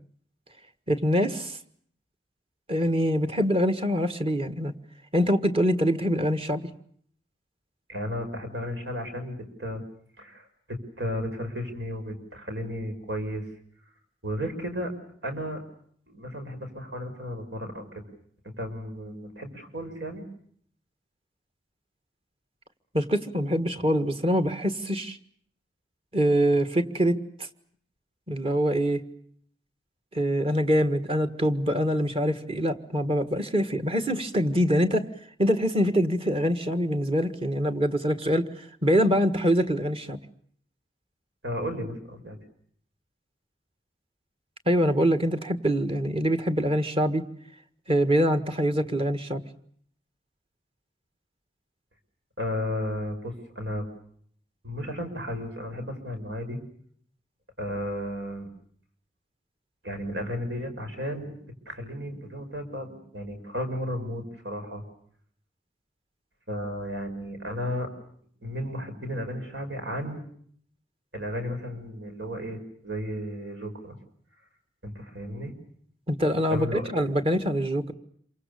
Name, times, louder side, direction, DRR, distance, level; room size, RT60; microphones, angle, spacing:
voice 1, 0.9-1.6 2.7-4.7 5.1-6.7 22.9-25.2 26.1-27.2 28.3-29.0 30.1-35.1 35.4-40.2 44.7-47.2 47.9-49.4 76.1-77.9, equal, 35° right, 8 dB, 1.8 m, -24 dB
voice 2, 7.9-9.8 10.2-13.5 14.2-14.9 15.2-15.6 16.1-18.0 18.4-20.2 41.4-42.4 52.4-53.8 54.6-56.6 57.6-58.5 59.8-61.3 61.7-64.8 66.5-67.9 68.4-70.2 71.1-74.0 74.8-75.5 76.5-77.1, equal, 85° right, 6 dB, 6.3 m, -34 dB
28.0 x 25.0 x 6.9 m, 0.63 s
head